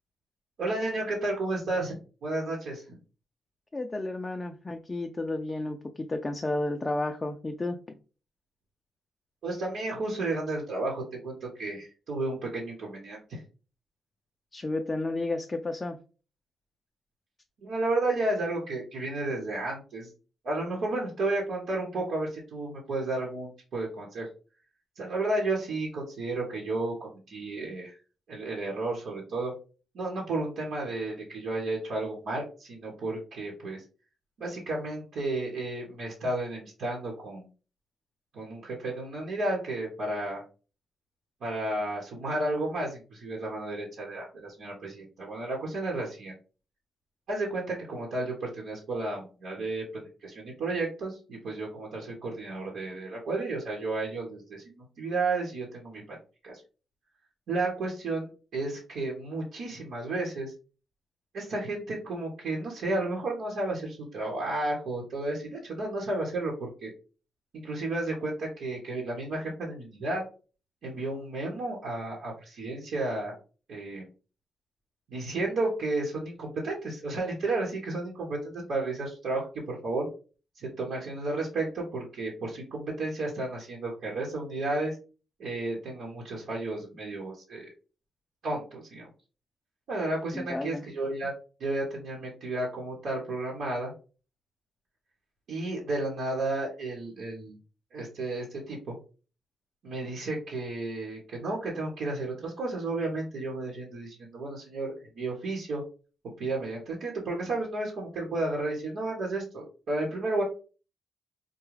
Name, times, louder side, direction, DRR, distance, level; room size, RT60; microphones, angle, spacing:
voice 1, 0.6-1.9 2.2-2.8 9.4-13.4 17.6-20.1 20.4-24.3 25.0-27.9 28.3-29.5 29.9-33.8 34.4-37.5 38.3-40.4 41.4-46.3 47.3-56.2 56.4-56.6 57.5-60.5 61.3-66.9 67.5-70.3 70.8-73.3 73.7-74.1 75.1-80.1 80.6-85.0 85.4-87.7 88.4-89.1 89.9-91.3 91.6-93.9 95.5-97.6 97.9-98.9 99.8-105.8 106.4-110.4, right 2 dB, 75° right, -3 dB, 1.1 m, -32 dB
voice 2, 3.7-8.0 14.5-16.0 90.3-90.8, left 2 dB, 25° left, 5 dB, 0.4 m, -32 dB
3.8 x 2.2 x 3.1 m, 0.35 s
cardioid pair, 70°, 0 cm